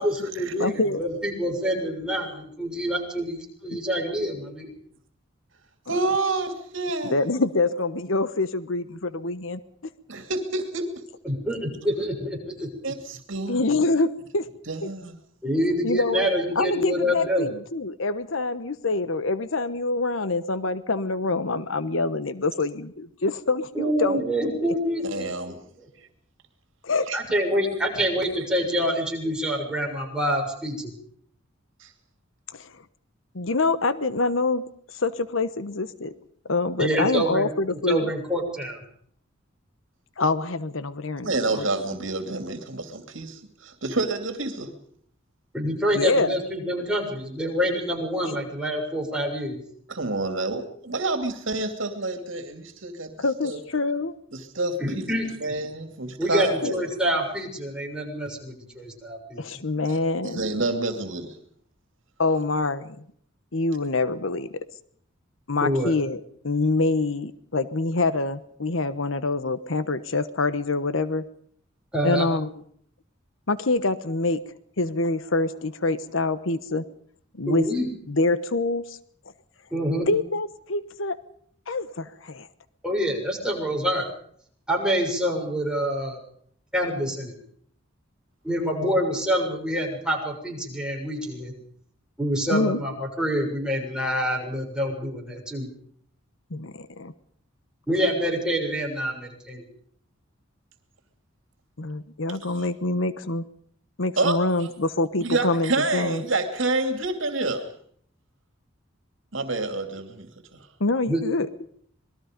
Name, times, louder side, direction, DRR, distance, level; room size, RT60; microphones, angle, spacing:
voice 1, 0.0-4.7 11.2-12.7 15.4-17.5 23.7-25.9 27.1-30.9 36.8-37.5 37.9-38.8 45.5-49.6 54.8-55.5 56.2-59.4 65.6-65.9 71.9-72.3 77.5-77.9 79.7-80.1 82.8-84.1 84.7-86.2 86.7-87.3 88.4-91.5 92.2-95.7 97.9-99.6 111.1-111.2, equal, 5° right, -1 dB, 6.7 m, -26 dB
voice 2, 0.6-1.0 5.9-6.0 7.1-9.6 13.5-14.5 14.8-14.9 15.8-16.3 16.5-24.5 26.8-27.1 32.5-32.7 33.3-36.1 36.5-38.1 40.2-41.7 45.9-46.4 53.2-54.1 56.6-56.7 59.4-60.4 62.2-63.0 63.5-64.6 65.5-71.2 72.0-72.5 73.5-74.4 74.8-76.8 77.4-77.6 78.1-79.0 80.1-81.2 81.7-82.5 88.8-89.0 92.5-92.8 96.5-97.1 101.8-103.4 104.0-106.2 110.8-111.5, left 3 dB, 75° left, 14 dB, 1.1 m, -25 dB
voice 3, 5.9-7.2 10.1-10.9 12.8-13.6 14.7-15.1 25.0-25.6 27.1-27.2 31.8-31.9 41.2-44.7 49.9-53.1 53.4-53.6 54.3-54.8 55.2-56.8 59.9-60.0 60.2-61.4 102.5-102.7 104.2-104.4 105.2-107.7 109.3-110.3, right 2 dB, 70° right, 7 dB, 2.6 m, -28 dB
26.5 x 21.0 x 5.2 m, 0.62 s
head